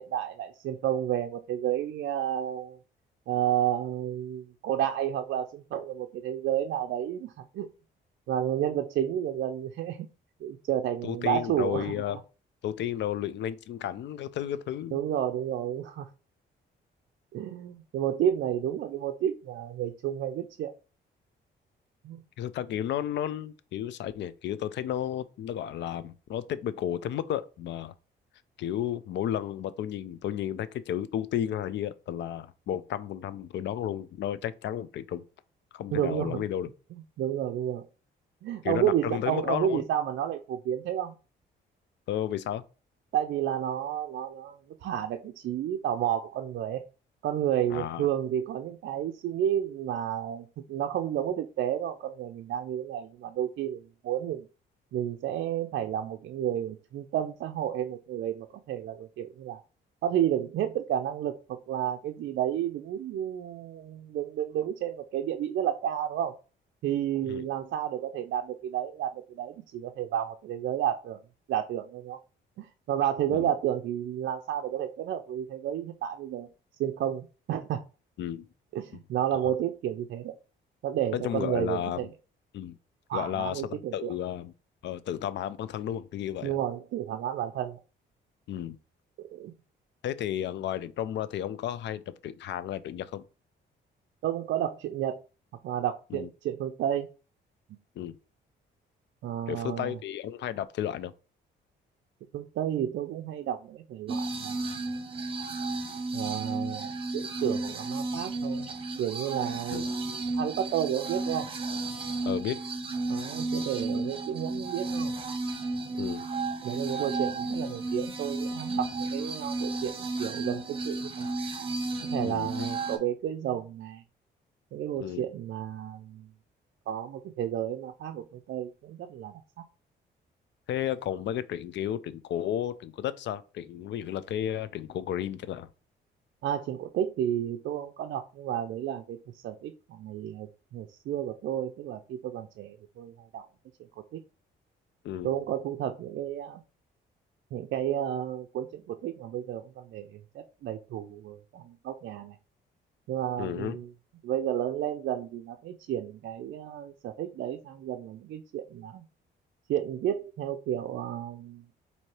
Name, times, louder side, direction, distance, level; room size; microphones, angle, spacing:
voice 1, 0.0-2.8 3.3-7.7 8.3-10.1 10.4-12.2 14.9-16.1 17.3-20.7 22.0-22.2 35.9-36.4 36.9-37.8 38.4-41.2 43.1-46.8 47.2-54.5 54.9-59.6 60.0-66.3 66.8-71.2 71.5-72.2 72.6-76.5 76.8-77.8 78.7-80.3 80.8-82.1 83.1-84.1 86.4-87.8 89.3-89.5 94.2-95.2 95.6-97.1 99.2-100.0 102.3-104.8 106.1-108.7 109.0-111.5 113.1-115.1 116.6-119.9 120.2-121.3 122.0-124.0 124.7-126.3 126.9-129.6 136.4-143.5 144.1-144.2 145.2-146.6 147.5-152.4 153.1-153.9 154.2-159.0 159.7-161.7, right 10 dB, 65° right, 0.4 m, -31 dB
voice 2, 11.0-12.2 12.6-15.0 22.4-27.9 28.6-35.2 35.7-36.7 38.6-39.8 42.1-42.6 47.7-48.1 67.3-67.5 73.3-73.5 78.2-78.4 79.4-79.6 81.1-82.1 82.5-82.8 83.1-84.5 84.8-86.6 88.5-88.8 90.0-93.2 96.1-96.3 98.0-98.2 99.5-101.1 109.7-109.9 112.2-112.6 116.0-116.2 122.2-122.7 125.0-125.2 130.7-135.7 145.0-145.3 153.4-153.8, left 10 dB, 65° left, 0.4 m, -33 dB
sound 1, 104.1-123.0, right 3 dB, 25° right, 1.0 m, -33 dB
4.4 x 2.7 x 3.1 m
cardioid pair, 90°, 20 cm